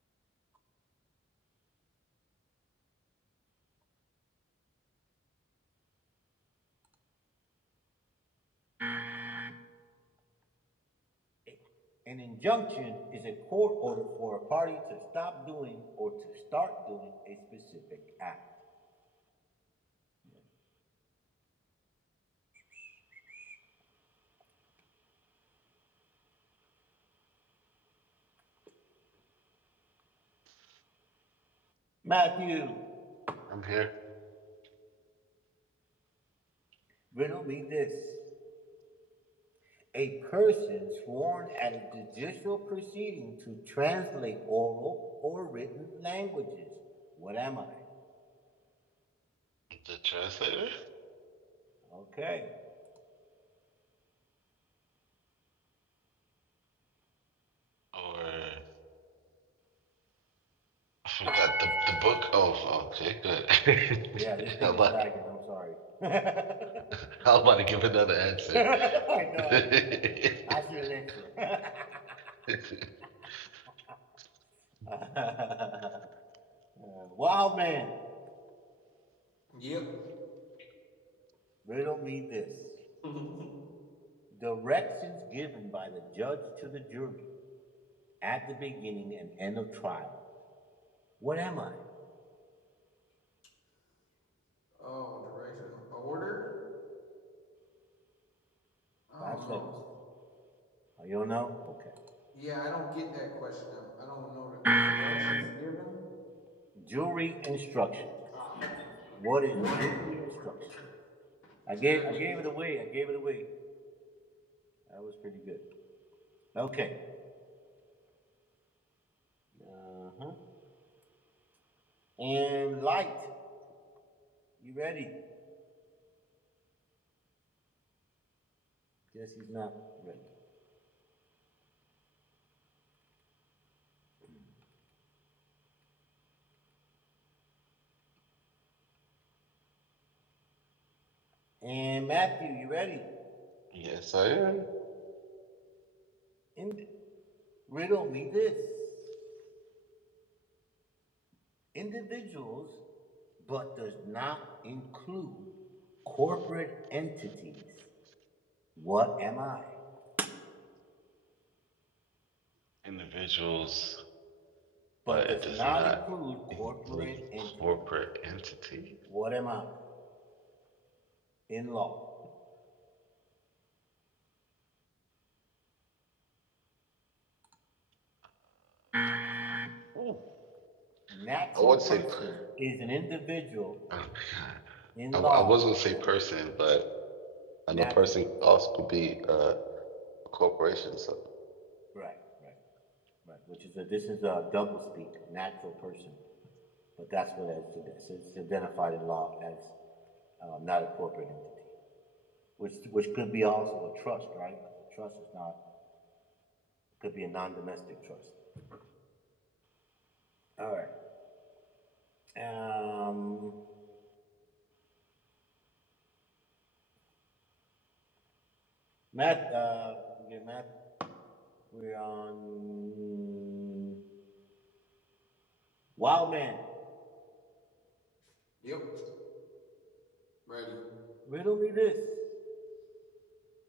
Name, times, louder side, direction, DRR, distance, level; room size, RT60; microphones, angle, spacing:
voice 1, 8.8-9.5 12.1-16.1 16.5-18.4 22.7-22.9 23.3-23.6 32.0-32.8 33.3-33.4 37.1-38.1 39.9-44.9 45.2-46.7 47.2-47.7 51.9-52.5 61.3-62.3 64.2-66.8 68.5-69.6 70.5-72.3 73.9-74.0 74.9-75.9 76.8-77.9 81.7-82.6 84.3-87.1 88.2-90.1 91.2-91.7 99.2-99.6 101.0-101.8 104.6-105.4 106.8-108.1 109.2-110.5 111.7-113.4 114.9-115.6 116.5-116.9 119.6-120.4 122.2-123.1 124.6-125.1 129.1-129.7 130.0-130.2 134.3-134.5 141.6-143.0 146.6-146.8 147.7-148.5 151.7-152.7 153.5-154.4 154.6-155.5 156.1-157.6 158.8-159.6 160.2-160.3 165.1-167.5 169.1-169.7 171.5-171.9 178.9-179.7 181.1-183.8 185.0-185.5 187.7-187.9 191.9-192.1 192.4-192.5 193.3-196.1 197.0-199.6 200.4-201.4 202.6-204.6 205.0-205.5 207.0-207.8 208.1-208.2 208.7-208.8 210.6-210.9 212.4-213.5 219.1-220.6 221.0-221.1 221.7-224.0 226.0-226.6 231.3-232.0, right 2 dB, 10° right, 7 dB, 0.5 m, -34 dB
voice 2, 33.5-33.9 49.9-50.8 57.9-58.6 61.0-64.9 66.9-68.9 69.5-70.6 71.1-71.2 72.5-72.8 73.2-73.6 143.7-144.7 162.8-164.0 165.1-166.0 166.9-167.1 167.4-169.0 180.0-180.2 181.1-181.2 181.5-182.3 183.9-184.8 185.1-186.9 187.7-189.6 190.3-191.2, right 6 dB, 80° right, 14 dB, 0.4 m, -28 dB
voice 3, 79.5-79.9 83.0-83.5 94.8-96.5 99.1-99.7 102.3-105.9 107.9-108.0 108.3-109.2 109.5-110.8 111.4-112.0 228.6-228.8 230.5-230.8, left 1 dB, 80° left, -5 dB, 2.3 m, -40 dB
16.5 x 7.1 x 3.1 m, 2.3 s
head